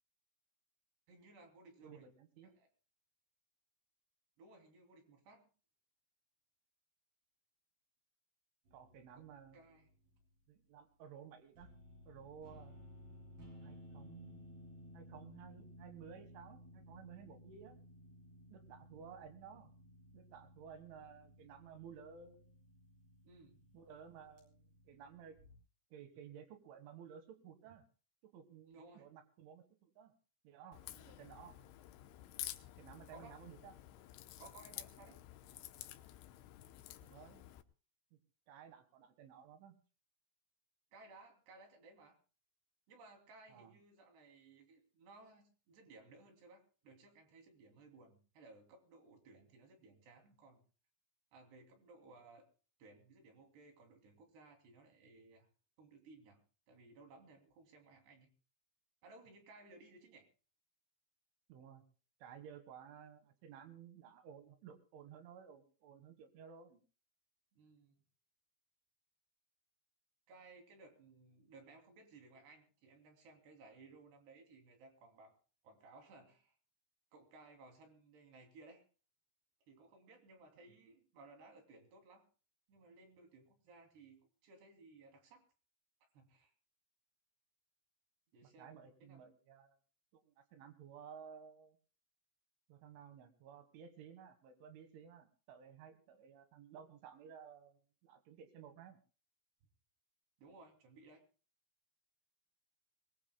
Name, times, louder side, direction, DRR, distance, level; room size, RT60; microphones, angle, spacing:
voice 1, 1.1-2.1 2.4-2.7 4.4-5.4 9.1-9.2 9.5-9.9 23.2-23.6 28.7-29.1 30.9-31.1 33.1-33.4 34.4-35.2 40.9-42.2 42.9-50.6 51.3-52.5 52.8-55.5 55.8-56.4 56.7-58.3 59.0-60.3 67.5-68.0 70.3-75.4 75.6-76.6 77.1-78.8 79.7-82.3 82.7-85.4 86.1-86.5 88.3-89.2 100.4-101.2, right 3 dB, 65° right, 3 dB, 4.8 m, -60 dB
voice 2, 1.8-2.5 8.7-9.6 10.5-11.7 12.1-12.8 13.6-14.5 14.9-17.8 18.5-19.7 20.1-22.5 23.7-25.4 25.9-27.8 28.3-30.1 30.5-30.8 31.1-31.6 32.8-33.8 37.0-37.4 38.1-38.2 38.5-39.7 43.5-43.8 61.5-61.8 62.2-66.8 88.6-89.8 90.1-91.8 92.7-99.0, right 7 dB, 80° right, 7 dB, 3.8 m, -55 dB
sound 1, 8.7-10.2 11.6-25.6, equal, 45° right, 9.6 m, -58 dB
Crack, 30.7-37.6, left 14 dB, 85° left, 3.3 m, -51 dB
23.5 x 20.5 x 2.2 m, 0.36 s
omnidirectional pair, 5.4 m